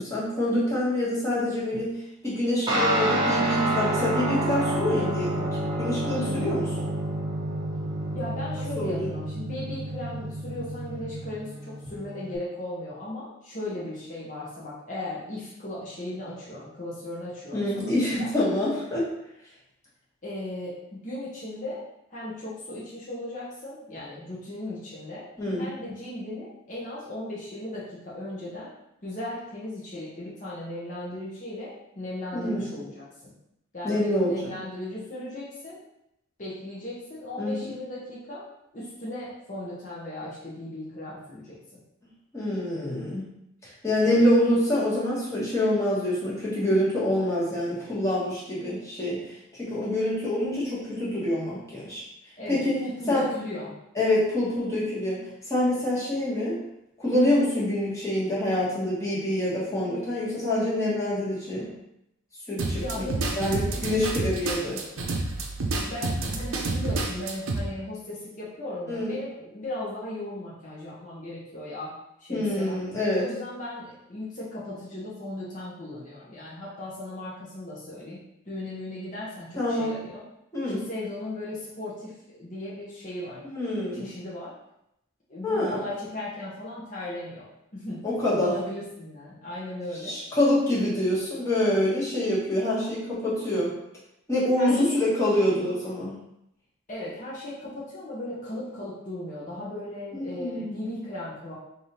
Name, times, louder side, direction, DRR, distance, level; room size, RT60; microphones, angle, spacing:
voice 1, 0.0-2.0 2.2-6.7 8.8-9.1 17.5-19.1 25.4-25.7 32.3-32.7 33.8-34.6 37.4-37.7 42.3-43.2 43.6-52.0 52.5-52.8 53.1-53.3 53.9-55.2 55.5-56.6 57.0-61.7 62.5-64.8 68.9-69.2 72.3-73.2 79.6-80.0 80.5-80.8 83.4-84.1 85.4-85.8 88.0-88.5 90.0-93.7 94.3-96.2 100.1-100.7, left 1 dB, 15° left, -9 dB, 1.3 m, -26 dB
Guitar, 2.7-12.4, right 1 dB, 20° right, 0.8 m, -29 dB
voice 2, 6.1-6.5 8.1-18.3 20.2-21.8 22.1-25.3 25.6-28.7 29.0-33.3 33.7-35.8 36.4-38.4 38.7-41.6 44.0-44.2 52.4-53.7 62.8-63.3 63.7-64.0 65.7-71.9 72.2-72.8 73.2-78.2 78.5-80.2 80.6-83.4 83.9-84.5 85.3-87.5 87.7-90.2 94.6-95.0 96.9-101.5, left 1 dB, 40° left, -8 dB, 0.9 m, -37 dB
sound 1, 62.6-67.6, right 2 dB, 75° right, 0.6 m, -29 dB
3.3 x 2.7 x 4.1 m, 0.81 s
head